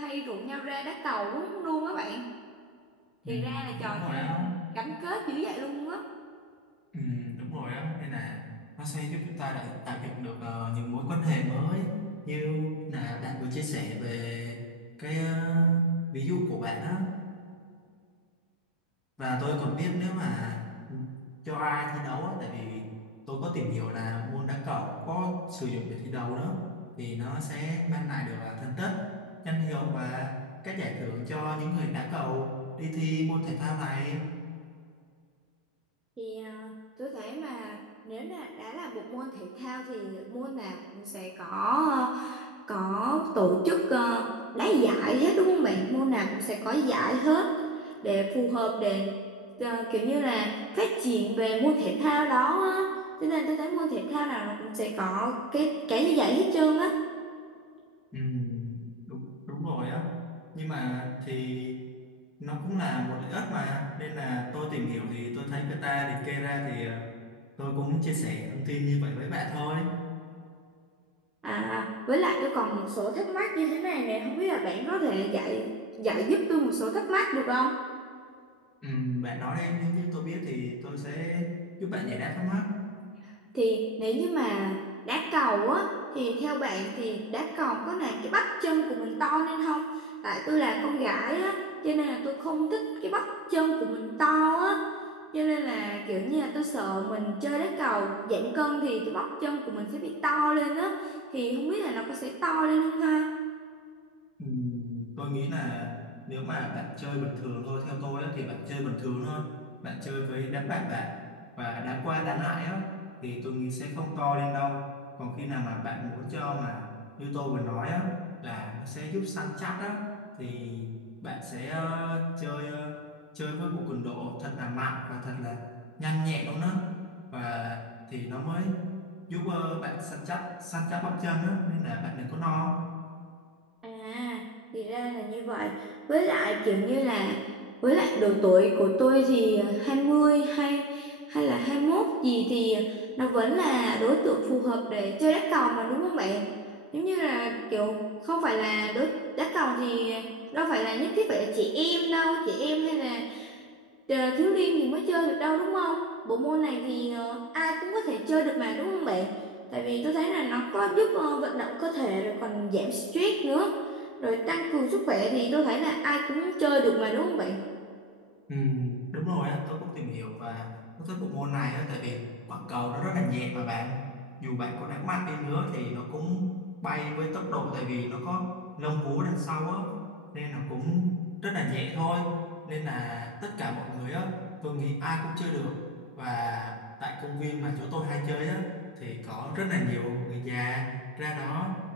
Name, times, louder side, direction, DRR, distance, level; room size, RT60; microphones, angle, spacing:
voice 1, 0.0-2.3 3.3-4.3 4.7-6.0 36.2-37.8 38.0-49.2 49.6-52.9 53.2-57.0 71.4-77.8 83.2-94.8 95.3-103.3 133.8-134.4 134.7-146.5 146.9-153.6 154.1-159.3 159.7-167.7, right 2 dB, 10° right, 1 dB, 0.9 m, -28 dB
voice 2, 3.2-4.6 6.9-8.4 8.8-12.0 12.2-14.6 15.0-17.1 19.2-20.6 20.9-21.2 21.4-22.9 23.3-26.6 27.0-29.0 29.4-34.3 58.1-58.8 59.1-60.1 60.5-61.8 62.4-67.1 67.6-69.9 78.8-81.5 81.8-82.7 104.4-106.0 106.3-109.5 109.8-111.1 111.6-112.9 113.2-114.9 115.2-116.9 117.2-118.1 118.4-120.1 120.4-120.9 121.2-123.0 123.3-125.6 126.0-126.8 127.3-127.9 128.1-128.8 129.3-132.8 168.5-172.2 172.5-174.1 174.4-176.5 176.8-178.5 178.8-180.0 180.3-181.1 181.4-182.3 182.7-185.8 186.2-188.7 189.0-191.8, left 1 dB, 10° left, -6 dB, 2.6 m, -32 dB
22.5 x 8.0 x 4.8 m, 2.2 s
supercardioid pair, 175°, 5 cm